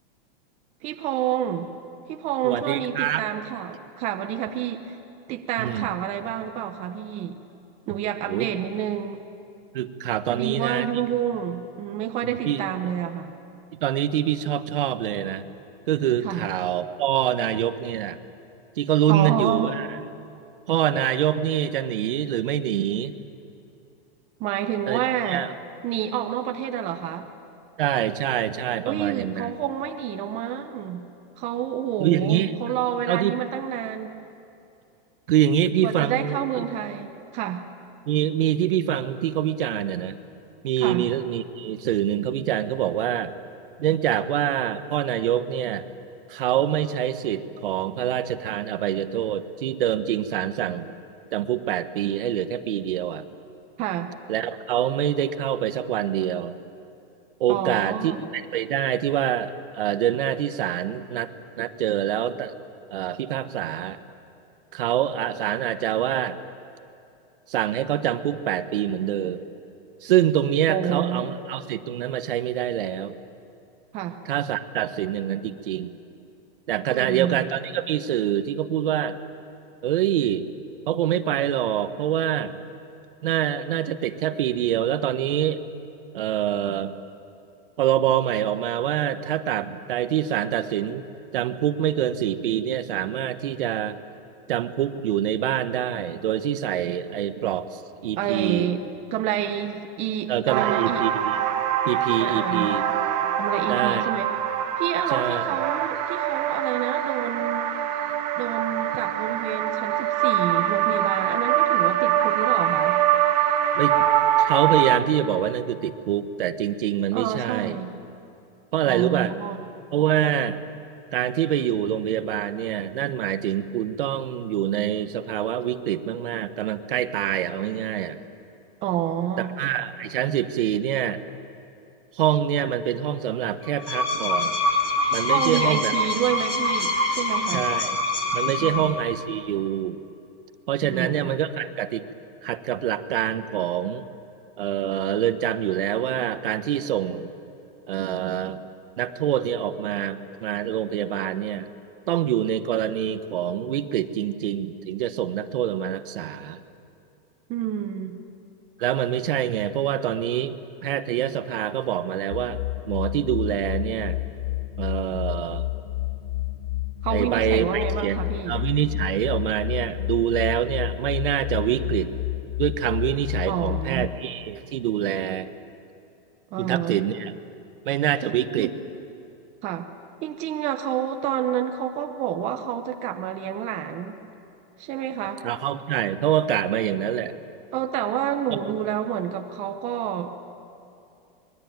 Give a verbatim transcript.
พี่พงษ์พี่พงษ์ช่วงสวัสดีนี้ติดตามครับข่าวค่ะสวัสดีค่ะพี่ติดตามอืมข่าวอะไรบ้างหรือเปล่าคะพี่หนูอยากอัปโอ้ยเดตนิดนึงคือข่าวตอนนี้นะพอดีว่ายุ่ที่งยุ่งไม่ค่อยได้ติดพี่ตามเลยอะค่ะที่ตอนนี้ที่พี่ชอบชอบเลยนะก็คือข่าวค่ะพ่อนายกนี่นะที่ก็ลุ้อ๋นกันอยู่ว่าอพ่อนายกนี่จะหนีหรือไม่หนีหมายถึงอะไรว่าอย่างเงี้ยหนีออกนอกประเทศน่ะเหรอคะใช่ใช่ใช่ประอุ้ยมาณอย่างนั้นเขาคงไม่หนีแล้วมั้งเขาโอ้โหคืออย่างนี้เขารอเวเท่าที่ลานี้มาตั้งนานคืออย่างนี้กว่าพี่ฟังจะได้เข้าเมืองไทยค่ะมีมีที่พี่ฟังที่เขาวิจารณ์เนี่ยนะมีค่ะมีมีสื่อหนึ่งเขาวิจารณ์เขาบอกว่าเนื่องจากว่าพ่อนายกเนี่ยเขาไม่ใช้สิทธิ์ของพระราชทานอภัยโทษที่เดิมจริงศาลสั่งจำคุกแปดปีให้เหลือแค่ปีเดียวอ่ะค่ะแล้วเขาไม่ได้เข้าไปสักวันเดียวโออ๋อกาสที่เป็นไปได้ที่ว่าเอ่อเดือนหน้าที่ศาลนัดนัดเจอแล้วเอ่อพิพากษาเขาอ่ะศาลอาจจะว่า สั่งให้เขาจำคุกแปดปีเหมือนเดิม ซึ่งตรงเนี้ยโอ้เขาเอาเอาสิทธิ์ตรงนั้นมาใช้ไม่ได้แล้ว ค่ะถ้าศาลตัดสินอย่างนั้นจริงๆ แต่ขณะเดียวกันตอนนี้ก็มีสื่อที่เขาพูดว่าเอ้ยเขาคงไม่ไปหรอกเพราะว่าน่าน่าจะติดแค่ปีเดียวแล้วตอนนี้เอ่อพรบใหม่ออกมาว่าถ้าตราบใดที่ศาลตัดสินจำคุกไม่เกินสี่ปีเนี่ยสามารถที่จะจำคุกอยู่ในบ้านได้โดยที่ใส่ไอ้ปลอก ไอ อี พี กำไรอีเออกำลัง อะไรนะ อี อี พี พี พี อี พี อ่ากำไรอีได้พีใช่ไหมพี่อะใชเราที่เขา่ที่เขาอะไรนะโดนโดนจับบริเวณชั้นสิบสี่โรงพยาบาลอันนั้นก็ถือว่าติดคุกหรือเปล่าคะไม่เขาพยายามที่จะบอกว่านั่นคือติดคุกแต่จริงๆมันเออไม่ใช่ใช่เพราะอะอ๋อไรรู้ป่ะเพราะว่าการที่ไปอยู่โรงพยาบาลเนี่ยนั่นหมายถึงคุณต้องอยู่ในสภาวะวิกฤตมากๆกำลังใกล้ตายอ่ะเอาง่ายๆอ่ะอ๋อแต่ว่าไอ้ชั้นสิบสี่เนี่ยห้องเนี่ยมันเป็นห้องสำหรับแค่พักก่อนมันไม่ใช่ห้อง ห้องแบบ วี ไอ พี ด้วยไหมพี่ใช่ไหมคะใช่มันไม่ใช่ห้อง ไอ ซี ยู เพราะฉะอืนั้นเนี่ยมันก็มขัดกติขัดกับหลักการของเอ่อเรือนจำอยู่แล้วว่าการที่ส่งเอ่อนักโทษเนี่ยออกมามาโรงพยาบาลเนี่ยต้องอยู่ในกรณีของวิกฤตจริงๆถึงจะส่งนักโทษออกมารักษา อืมแล้วมันไม่ใช่ไงเพราะว่าตอนนี้แพทยสภาก็บอกมาแล้วว่าหมอที่ดูแลเนี่ยเอ่อเขาไอใบวินิจฉัยว่าไงบ้างใบเขียนคะพี่เอาวินิจฉัยออกมาเนี่ยดูแล้วเนี่ยไม่น่าจะวิกฤตด้วยคำวินิจฉัยอ๋ของแพทย์อที่ที่ดูแลอ่าฮะ คุณทักษิณเนี่ยไม่น่าจะวิกฤตค่ะจริงๆอะเขาตอนนั้นเขาก็บอกว่าเขาจะกลับมาเลี้ยงหลานใช่ไหมคะเราเข้าใจเพราะว่ากะมาอย่างนั้นแหละเออแต่ว่าหนูดูแล้วเหมือนกับเขาก็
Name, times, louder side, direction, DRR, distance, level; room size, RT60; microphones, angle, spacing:
voice 1, 0.8-1.7 2.1-5.0 5.3-7.4 7.9-9.2 10.3-13.3 16.2-16.5 19.1-19.7 24.4-25.4 25.8-27.3 28.8-31.0 31.4-34.1 35.8-37.6 40.8-41.1 53.8-54.1 57.5-58.2 70.7-71.4 73.9-74.2 76.9-77.6 98.2-98.8 99.1-101.0 102.2-102.7 103.4-104.3 104.8-107.6 108.4-113.0 117.1-118.0 118.8-119.6 128.8-129.6 135.3-137.7 138.6-138.9 140.8-141.3 157.5-158.2 167.0-168.6 173.5-174.1 176.5-177.0 178.6-178.7 179.6-179.9 180.2-184.2 184.8-185.4 187.7-190.3, right 10 dB, 20° right, 6 dB, 1.0 m, -28 dB
voice 2, 2.4-3.2 5.6-5.9 8.3-8.5 9.7-10.9 12.2-12.6 13.8-15.4 15.9-18.2 18.8-19.9 20.7-23.1 24.9-25.0 25.3-25.5 27.8-29.5 32.0-32.5 33.1-33.3 35.3-36.4 38.1-40.2 40.6-43.3 43.8-45.9 46.3-51.0 51.3-53.2 54.3-56.6 57.4-61.3 61.6-62.5 62.9-64.0 64.7-66.4 67.5-69.4 70.0-73.2 74.2-75.9 76.7-79.1 79.8-80.5 80.9-82.5 83.2-85.6 86.1-86.9 87.8-91.0 91.3-94.0 94.5-98.7 100.3-101.4 101.8-102.8 103.7-104.0 105.1-105.5 113.7-114.0 114.4-117.7 118.7-119.3 119.9-120.6 121.1-128.2 129.6-131.2 132.1-134.5 135.1-135.9 137.5-138.0 138.3-140.0 140.7-142.1 142.4-144.0 144.6-147.3 147.9-148.6 149.0-151.7 152.1-156.6 158.8-162.6 162.9-164.2 164.8-165.7 167.1-168.2 168.5-172.1 172.6-175.5 176.6-177.4 177.8-178.7 185.4-187.3, right 11 dB, 60° right, 10 dB, 1.2 m, -25 dB
Mistery Solved, 100.5-115.0, right 11 dB, 45° right, 1.9 m, -23 dB
sound 1, 133.6-139.0, left 2 dB, 15° left, 3.3 m, -25 dB
sound 2, 162.3-174.1, left 18 dB, 60° left, 0.8 m, -30 dB
25.0 x 21.5 x 9.4 m, 2.6 s
supercardioid pair, 170°, 30 cm